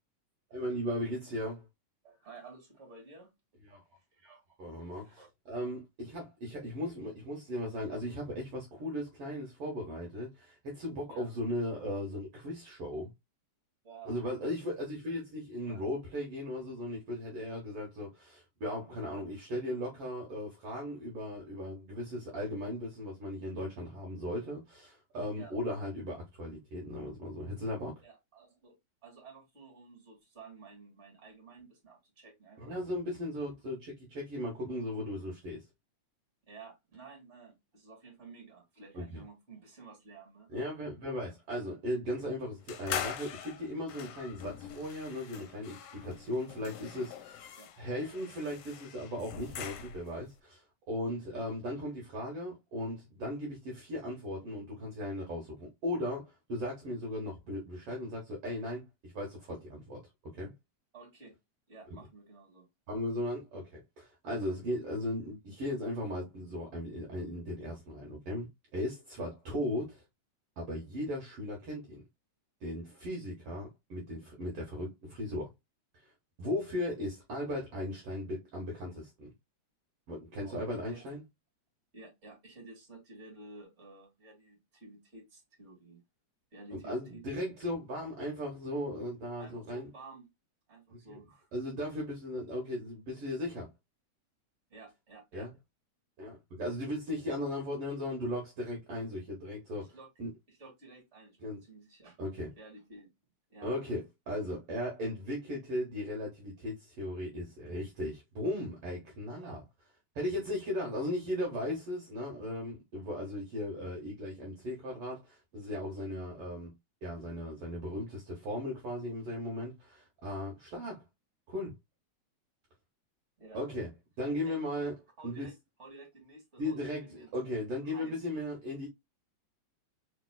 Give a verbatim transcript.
Hey mein Lieber, wie geht's dir? Hi, alles super bei dir? Ja, ja, Hammer. Ähm, ich hab, ich, hab- ich muss, ich muss dir was sagen. Also ich habe echt was Cooles, Kleines vorbereitet. Hättest du Bock auf Ja. so eine, äh, so eine Quizshow? Boah, Also, was, also, ich, will- also ich will jetzt nicht in Roleplay gehen oder so, sondern ich will, hätte eher gesagt so, ja, keine Ahnung, ich stelle dir locker äh, Fragen über, über gewisses Allgemeinwissen, was man nicht in Deutschland haben sollte, ähm, ja, oder halt über Aktualitäten, sagen wir es mal so. Hättest du da Bock? ja, also, also einfach so, um sozusagen mein, mein Allgemeinwissen abzuchecken Ja, einfach. so ein bisschen so, so checky checky, mal gucken, so wo du so stehst. Ja, nein, nein, es ist auf jeden Fall mega. Vielleicht kann ich auch Okay. noch ein bisschen was lernen, ne? Ja, wer, wer weiß. Also, äh, ganz einfaches äh, Sache. Ich gebe dir immer so einen kleinen Satz vorher, ne, so eine kleine Explikation. Vielleicht ist es Ja, helfen, vielleicht ist es aber auch nicht helfen, wer weiß. Und ähm, dann kommt die Frage und dann gebe ich dir vier Antworten und du kannst ja eine raussuchen. Oder du sagst mir sogar noch be Bescheid und sagst so, ey, nein, ich weiß sofort die Antwort. Okay? okay, ja, Okay. machen wir genauso. Fangen wir so an? Okay. Also, es geht, also ich gehe jetzt einfach mal so ein- in, in den ersten rein, okay? Er ist zwar tot, aber jeder Schüler kennt ihn. Den Physiker mit, den, mit der verrückten Frisur. Wofür ist Albert Einstein be am bekanntesten? Kennst du Boah, Albert okay. Einstein? Ja, ja, ich hätte jetzt gesagt, die Rede, äh, Relativitätstheorie. Also direkt Realitätstheorie. so, bam, einfach so äh, da so Einfach so, rein. bam, einfach Okay. so. Also dafür bist du, dann- okay, bist du dir sicher? Ja, ja, ja. Ja? Ja. Okay. Also du willst nicht die anderen Antworten hören, sondern du loggst direkt ein, so hier direkt so. Ich log, hm, ich log direkt ein, ich bin mir hm, ziemlich sicher. Okay. Realität. Ja. Okay, also er entwickelte die Relativitätstheorie, ist richtig. Boom, ey, Knaller. Hätte ich jetzt nicht gedacht. Also nicht jeder weiß es, ne? Ähm, wo- also hier äh, E gleich mc Quadrat, das ist ja auch seine, ähm, ja, seine, seine berühmteste Formel quasi in seinem Moment. Äh, stark, cool. Ja. Okay, dann gehen wir Ey, mal hau ein direkt, bisschen hau direkt die nächste raus, direkt, irgendwie okay, dann geben wir ein bisschen heiß. mehr in die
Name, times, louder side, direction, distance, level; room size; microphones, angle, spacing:
voice 1, 0.5-1.7 3.7-3.8 4.6-5.2 5.5-13.1 14.1-28.0 32.6-35.6 38.9-39.2 40.5-60.5 62.9-70.0 70.6-72.0 72.6-75.5 75.9-76.0 76.4-79.3 80.1-81.2 86.7-89.9 90.9-91.0 91.5-93.7 95.3-95.5 96.2-100.3 101.4-101.6 102.2-102.5 103.6-109.6 110.2-116.7 117.0-121.0 121.5-121.7 123.5-123.9 124.2-124.9 125.2-125.5 126.6-128.9, left 1 dB, 55° right, 2.2 m, -37 dB
voice 2, 2.0-3.3 4.1-5.3 11.1-11.3 13.8-14.2 14.4-14.6 15.7-15.8 25.3-25.5 28.0-28.8 29.0-32.8 36.5-40.5 47.6-47.7 60.9-61.4 61.7-62.7 80.4-81.2 81.9-86.0 86.5-87.3 89.4-90.3 90.7-91.5 94.7-95.5 99.9-100.1 100.5-102.2 102.6-103.1 103.5-103.8 109.3-109.6 123.4-123.6 124.4-124.6 125.2-125.5 125.8-126.8 127.0-127.3 127.8-128.2, right 3 dB, 25° right, 2.7 m, -52 dB
sound 1, 42.7-50.2, left 9 dB, 80° left, 2.1 m, -43 dB
4.8 x 4.0 x 2.3 m
omnidirectional pair, 3.4 m